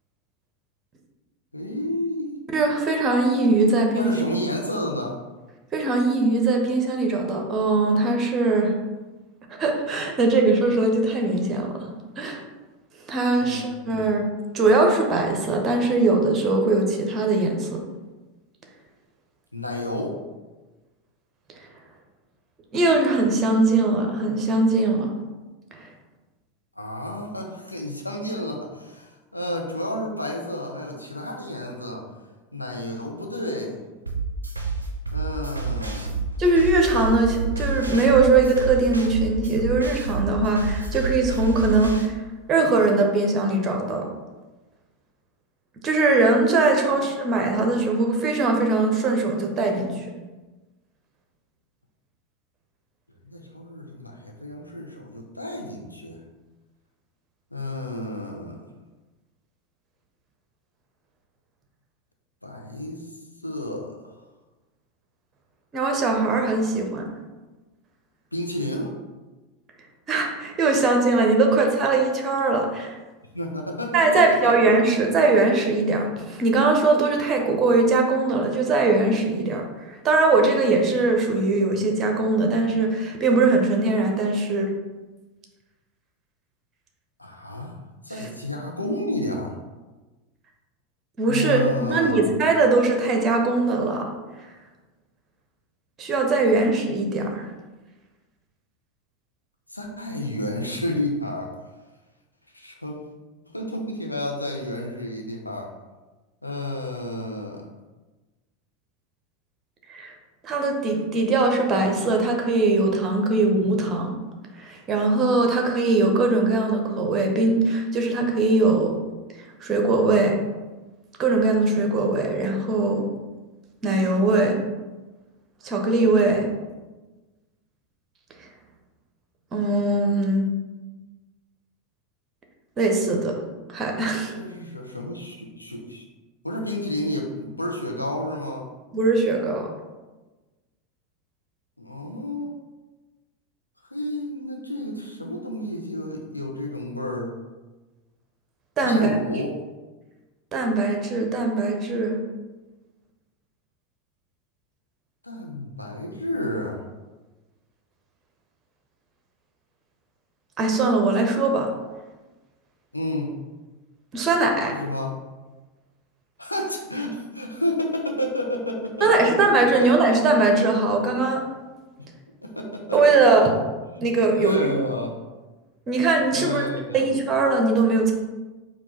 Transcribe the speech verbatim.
是非常易于在冰，它是什么颜色的呢？非常易于在冰箱里找到。嗯，它是，那这个说出来就太明显了。它是主要是白色，但是有的时候会有其他的颜色。奶油。又是很相近了，很相近了。啊，很相近了。呃，主要是白色，还有其他的颜色。奶油不对。嗯。就是日常的，就是没有说一个特定的群体，就是日常的话，就可以从可能任何人的冰箱里找到。就是人在超市买它的时候，非常非常顺手就带进去。人在超市里买非常顺手就带进去。嗯。白色。然后小孩儿很喜欢。冰淇淋。又相近了，你都快猜了一圈了。再再比较原始，再原始一点儿。你刚刚说的都是太过过于加工的了，就再原始一点儿。当然，我这个也是属于有一些加工的，但是并不是很纯天然。但是啊，再加工一点儿。不是，那你猜的都是太加工的了，需要再原始一点儿。再原始一点儿。什么东西还要再原始一点儿？嗯。它的底底调是白色，它可以有糖，可以无糖，然后它可以有各种各样的口味，并就是它可以有水果味，各种各样的水果味，然后奶油味、巧克力味，嗯，类似的还这是什什么雪雪雪？不是冰淇淋，也不是雪糕，是吗？不是雪糕。哦。嘿，那这个什么东西就有这种味儿？蛋白质，面蛋白质，蛋白质。蛋白质。哎，算了，我来说吧。嗯。酸奶。是什么？酸奶是蛋白质，牛奶是蛋白质。好，我刚刚为了那个犹豫，嗯。你看你是不是猜了一圈了，你都没有猜。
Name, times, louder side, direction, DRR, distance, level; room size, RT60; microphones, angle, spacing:
voice 1, 1.5-2.4 3.9-5.2 13.4-13.6 19.5-20.2 26.8-32.0 32.5-33.8 35.1-36.3 46.8-47.0 53.2-56.2 57.5-58.6 62.4-63.1 63.4-64.0 68.3-69.0 73.3-74.5 87.2-89.6 91.3-92.3 99.7-101.5 102.5-103.0 103.5-105.7 106.4-107.7 134.3-136.0 136.4-138.7 141.8-142.6 143.9-147.3 148.8-149.6 155.2-156.8 162.9-163.3 164.7-165.2 166.4-170.2 172.0-172.1 172.4-173.5 173.9-175.1 176.3-177.0, left 1 dB, 85° left, 1 dB, 0.6 m, -31 dB
voice 2, 2.5-4.2 5.7-8.7 9.5-11.9 12.2-12.4 13.1-14.2 14.5-17.8 22.7-25.1 36.4-42.2 42.5-44.0 45.8-50.0 65.7-67.1 70.1-73.0 73.9-84.7 91.2-94.1 96.0-97.5 109.9-110.1 110.4-114.2 114.6-118.9 119.6-120.4 121.2-123.1 123.8-124.6 125.6-126.5 129.5-130.5 132.8-133.4 133.7-134.3 138.9-139.7 148.8-149.1 150.5-152.2 160.6-161.7 164.1-164.7 169.0-171.4 172.9-173.5 174.0-174.7 175.9-176.6 176.9-178.1, right 3 dB, 30° right, 2 dB, 0.8 m, -21 dB
sound 1, 34.1-42.1, right 3 dB, 85° right, 0.5 m, -29 dB
4.6 x 2.4 x 4.0 m, 1.2 s
figure-of-eight pair, 85°, 0 cm